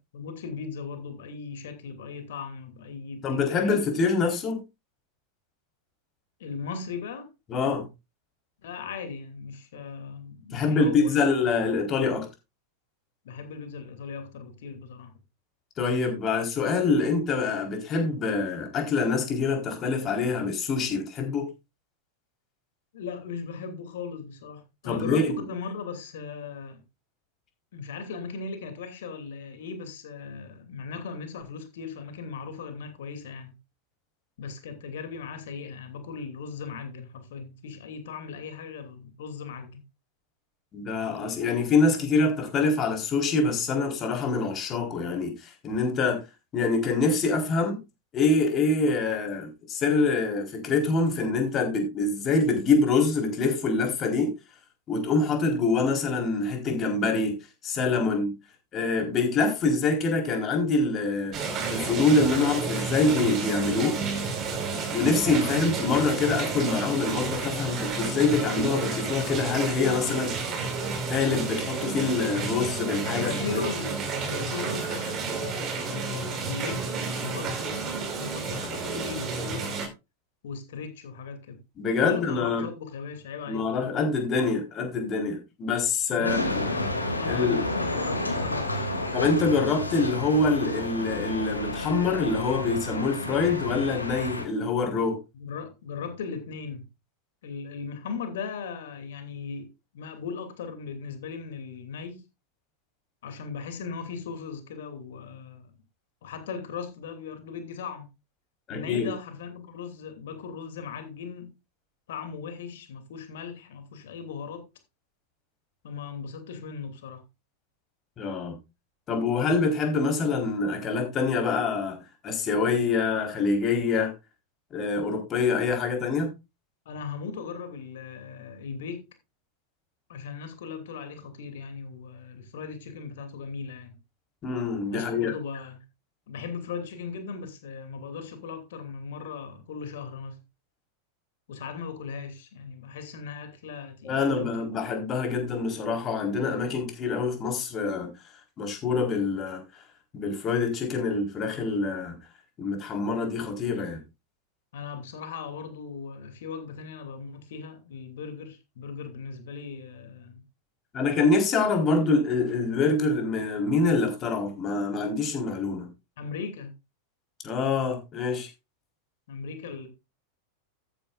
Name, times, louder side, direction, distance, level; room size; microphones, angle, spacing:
voice 1, 0.0-3.7 6.4-7.3 8.6-11.3 13.2-15.1 22.9-26.8 27.7-33.5 34.4-39.8 62.3-62.6 65.4-65.7 73.0-76.9 77.2-79.9 80.4-81.6 82.0-83.7 86.2-89.1 95.4-96.9 97.4-99.7 99.9-102.2 103.2-105.8 106.2-108.1 108.7-111.5 112.1-114.6 115.8-117.2 126.8-129.0 130.1-134.0 134.9-135.8 136.3-140.4 141.5-144.5 154.7-160.4 166.2-166.7 169.3-169.9, left 5 dB, 60° left, 2.8 m, -38 dB
voice 2, 3.2-4.6 7.5-7.9 10.5-12.3 15.8-21.5 24.9-25.3 40.7-46.2 46.5-47.8 48.1-54.3 54.9-57.3 57.6-58.3 58.7-61.4 61.7-64.0 64.9-70.3 71.1-73.6 81.8-82.6 83.5-86.4 87.3-87.6 89.1-95.2 108.7-109.1 118.2-118.6 119.1-122.0 122.2-124.1 124.7-126.3 134.4-135.3 144.0-148.1 148.6-149.6 150.1-152.2 152.6-154.0 160.9-165.9 167.4-168.5, left 4 dB, 30° left, 4.2 m, -25 dB
sound 1, 61.3-79.9, right 4 dB, 30° right, 4.8 m, -31 dB
sound 2, 86.2-94.5, left 1 dB, 80° left, 2.6 m, -30 dB
14.0 x 10.5 x 2.5 m
figure-of-eight pair, 90°, 0 cm